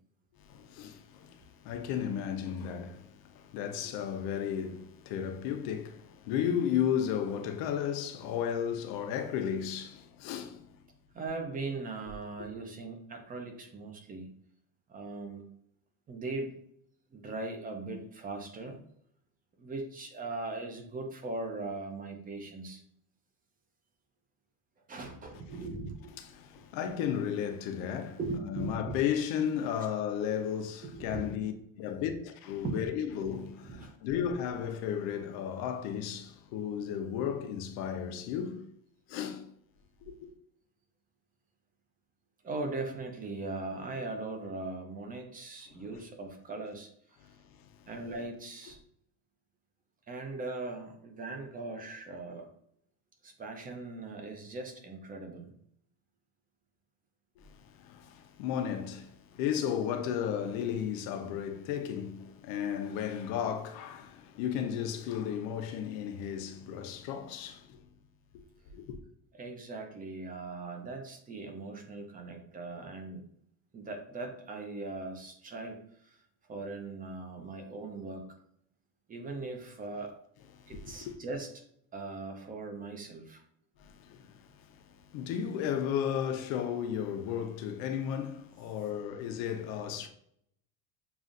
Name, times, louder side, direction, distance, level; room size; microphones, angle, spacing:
voice 1, 0.4-10.7 26.2-28.2 28.5-38.7 39.1-39.5 45.7-45.8 47.5-47.7 57.4-67.8 68.3-68.4 68.7-69.0 80.6-81.1 83.8-90.1, left 8 dB, 70° left, 0.8 m, -34 dB
voice 2, 11.1-14.3 14.9-15.5 16.1-16.6 17.1-18.8 19.6-22.8 24.9-26.1 26.8-26.9 28.2-29.1 30.8-31.4 31.9-32.2 32.6-32.8 33.6-33.9 42.4-46.9 47.2-47.3 47.9-48.8 50.1-52.5 53.2-55.5 69.3-73.2 73.7-78.3 79.1-80.1 80.7-81.6 81.9-83.4, right 3 dB, 20° right, 0.5 m, -39 dB
6.9 x 2.5 x 2.5 m
cardioid pair, 145°, 47 cm